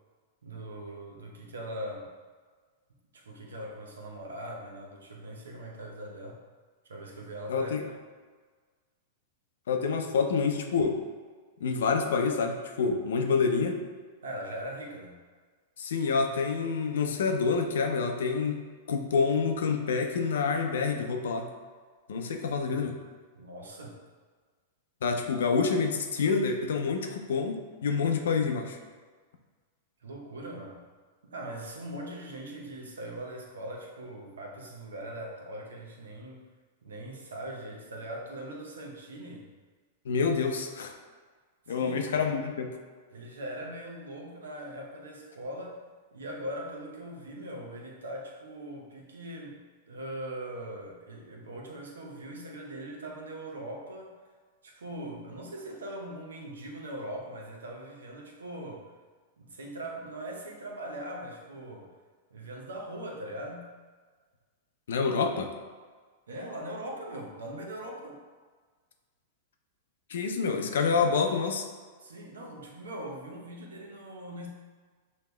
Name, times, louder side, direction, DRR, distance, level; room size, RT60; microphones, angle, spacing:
voice 1, 0.4-2.1 3.1-6.4 6.9-7.7 14.2-15.2 23.3-24.0 30.0-30.8 31.2-36.4 36.8-39.5 41.7-42.1 43.1-45.8 46.1-49.6 49.9-54.1 54.6-58.9 59.4-61.9 62.3-63.7 66.3-68.2 72.0-74.5, right 1 dB, 85° right, 0 dB, 0.7 m, -41 dB
voice 2, 7.5-7.8 9.7-11.0 11.6-13.8 15.8-18.6 18.9-21.5 22.1-23.0 25.0-28.8 40.0-40.9 41.7-42.8 64.9-65.5 70.1-71.6, left 5 dB, 75° left, 4 dB, 0.5 m, -27 dB
6.2 x 2.8 x 2.2 m, 1.5 s
hypercardioid pair, 110°, 0 cm